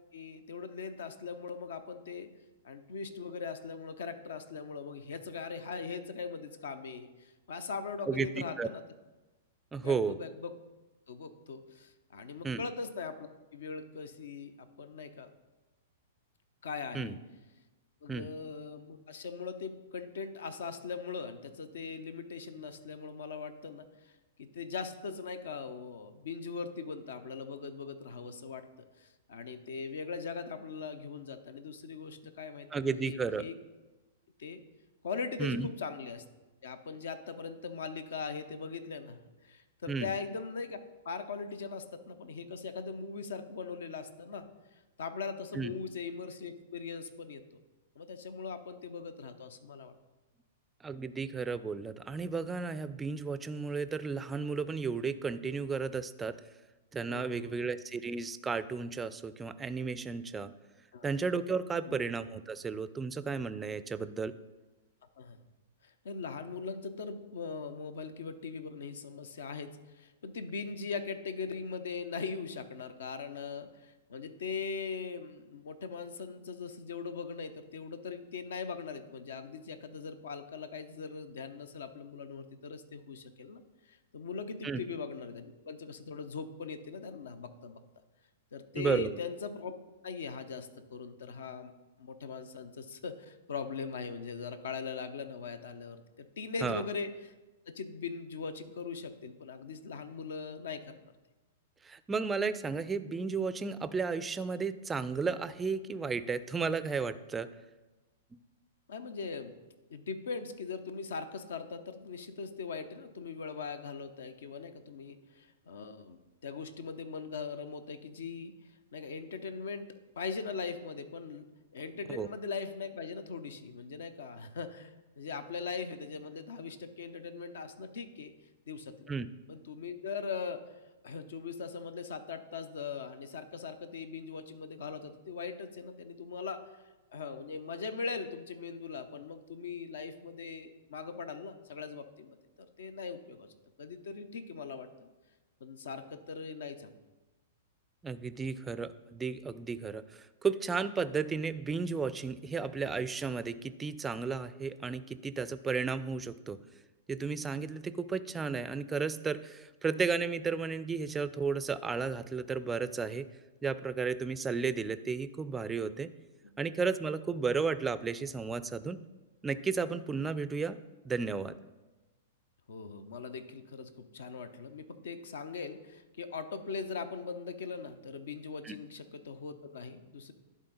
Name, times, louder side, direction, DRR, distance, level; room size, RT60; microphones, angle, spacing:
voice 1, 0.1-2.3 2.6-8.8 9.8-10.5 11.1-15.3 16.6-17.2 18.0-24.1 24.4-32.7 33.0-33.6 34.4-34.6 35.0-36.2 36.6-40.8 41.0-47.4 48.0-50.0 57.1-57.6 60.9-61.0 61.9-62.0 65.2-65.4 65.8-87.8 88.5-89.7 90.0-91.7 92.0-97.3 97.7-101.1 108.9-109.6 109.9-118.5 118.9-119.9 120.2-121.4 121.7-128.3 128.7-129.1 129.5-130.6 131.0-136.8 137.1-143.5 143.8-145.1 145.6-146.9 172.7-180.3, left 5 dB, 65° left, 11 dB, 0.6 m, -40 dB
voice 2, 9.7-10.2 12.4-12.6 16.9-17.2 18.1-18.3 32.7-33.5 35.4-35.7 39.9-40.1 45.5-45.7 50.8-56.4 56.9-60.5 61.0-64.3 84.6-84.8 88.8-89.2 96.6-96.8 101.8-107.5 122.1-122.3 129.1-129.3 148.0-156.6 157.1-163.3 163.6-166.1 166.6-169.0 169.4-170.8 171.0-171.5 178.6-178.8, right 5 dB, 15° right, 13 dB, 0.3 m, -33 dB
11.0 x 3.7 x 3.9 m, 1.1 s
figure-of-eight pair, 105°, 0 cm